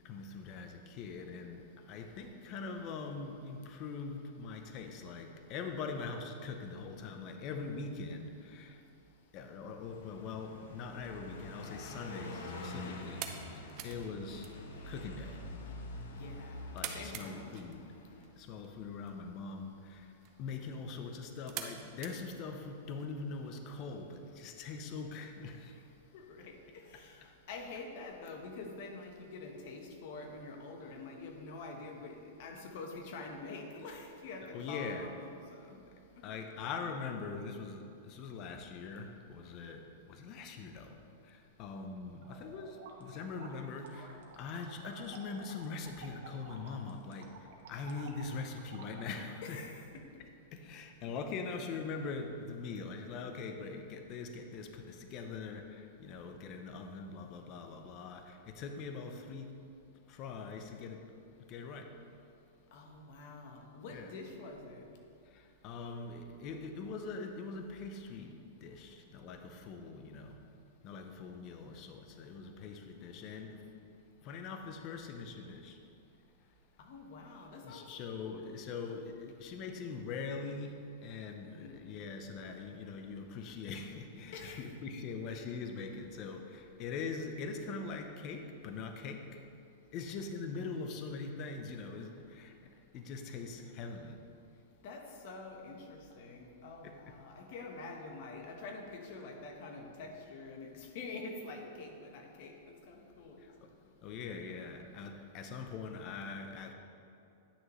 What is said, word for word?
coming through that as a kid, and I think kind of um, improved my taste. Like everybody in my house was cooking the whole time, like every weekend. Yeah, well, not every weekend. I'll say Sundays specifically. It was cooking day. Yeah. Like I smell the food, smell the food around my mom, making all sorts of stuff. Like there's some stuff you don't even know it's cold, but it just tastes so good. Right. I hate that though, because then like you get a taste for it when you're older, and like you have no idea what I'm supposed to be trying to make. Like you have to well, yeah. Them, so. I I remember this was this was last year. Was it was it last year though? Um, I think it was December, November. I, I just remembered some recipe. I called my mom up, like, I need this recipe right now. And lucky enough, she remembered the meal. She's like, okay, great, get this, get this, put this together, you know, get it in the oven, blah, blah, blah, blah, blah. It took me about three tries to get it, get it right. Oh, wow. What yeah. dish was it? Um, it, it, it was a, it was a pastry dish, not like a full, you know, not like a full meal of sorts. It was a pastry dish, and funny enough, it's her signature dish. Oh wow, that's awesome. So, so she makes it rarely, and yeah, so that you know you appreciate you appreciate what she is making. So it is it is kind of like cake, but not cake. It's just in the middle of so many things, you know. It's, it just tastes heavenly. That's so interesting. Oh wow, I can't imagine. Like I try to picture like that kind of texture and experience, like cake but not cake. That's kind of cool. So. Oh yeah, yeah. At, at some point, I, I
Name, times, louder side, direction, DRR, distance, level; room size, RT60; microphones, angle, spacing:
voice 1, 0.0-8.8 9.3-14.5 14.9-15.4 16.7-17.8 18.4-20.1 20.4-25.8 26.4-26.5 34.5-35.1 36.2-49.6 50.5-59.5 60.1-61.0 61.5-61.9 63.9-64.1 65.2-70.4 70.8-73.7 74.2-75.8 77.6-80.7 81.0-89.4 89.9-94.2 96.8-97.0 103.4-103.5 104.0-106.7, left 4 dB, 40° left, 6 dB, 0.6 m, -42 dB
Car passing by, 9.8-18.3, left 2 dB, 80° left, 0.9 m, -46 dB
sound 1, 12.9-23.0, right 9 dB, 40° right, 0.6 m, -49 dB
voice 2, 16.1-17.6 25.6-25.7 26.1-35.9 36.2-36.3 49.4-50.1 51.0-51.2 62.7-64.9 76.8-78.3 81.4-81.9 84.3-84.7 90.5-90.7 94.8-103.4, left 3 dB, 55° left, 2 dB, 1.1 m, -47 dB
sound 2, 42.2-49.2, right 4 dB, 75° right, 1.2 m, -52 dB
9.8 x 6.2 x 3.1 m, 2.6 s
supercardioid pair, 145°, 0 cm